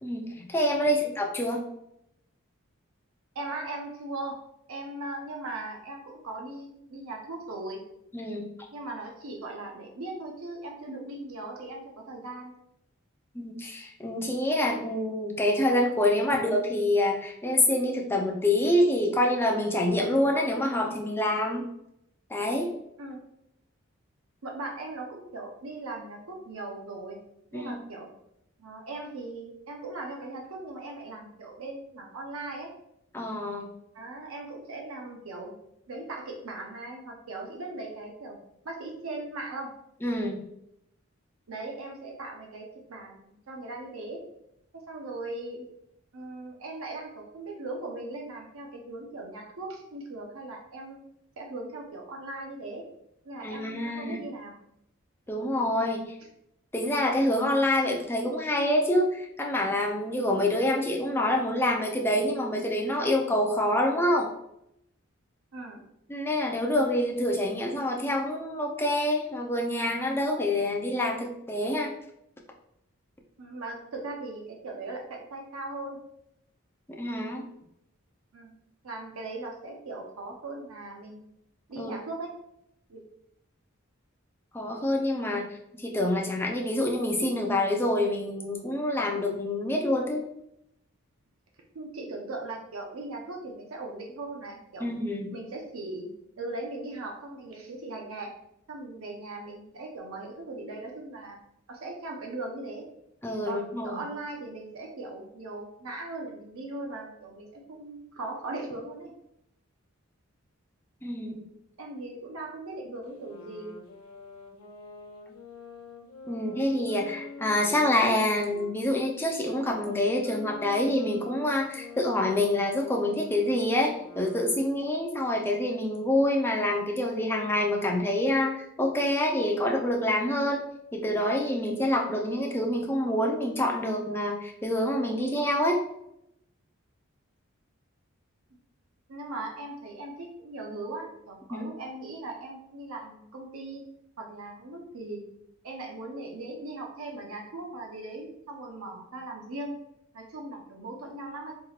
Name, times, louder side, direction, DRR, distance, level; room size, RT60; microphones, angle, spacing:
voice 1, 0.0-1.6 8.1-8.5 13.3-21.6 22.3-22.7 27.5-27.8 33.1-33.7 40.0-40.4 53.4-54.2 55.3-56.0 56.7-64.3 66.1-71.9 76.9-77.5 81.8-81.9 84.5-85.5 85.8-90.2 94.8-95.3 103.2-104.0 111.0-111.4 116.3-130.6 130.9-135.8 141.5-141.6, left 1 dB, 10° left, 1 dB, 0.5 m, -26 dB
voice 2, 3.3-4.4 4.7-7.8 8.7-12.5 23.0-23.2 24.4-27.2 27.5-28.1 28.6-32.7 33.9-35.5 35.9-38.4 38.6-39.7 41.5-44.2 44.7-45.7 46.1-51.0 51.4-52.9 53.2-54.6 65.5-65.8 73.4-76.0 78.3-78.5 78.8-81.3 81.7-82.3 82.9-83.0 91.7-94.9 95.3-96.1 96.4-98.3 98.7-101.4 101.7-102.8 103.4-109.1 111.8-113.8 139.1-143.8 144.2-145.2 145.6-149.7 150.1-151.6, right 2 dB, 90° right, 0 dB, 0.6 m, -39 dB
sound 1, 113.1-118.8 119.4-124.8, left 2 dB, 90° left, 0.7 m, -46 dB
4.5 x 3.2 x 2.3 m, 0.79 s
head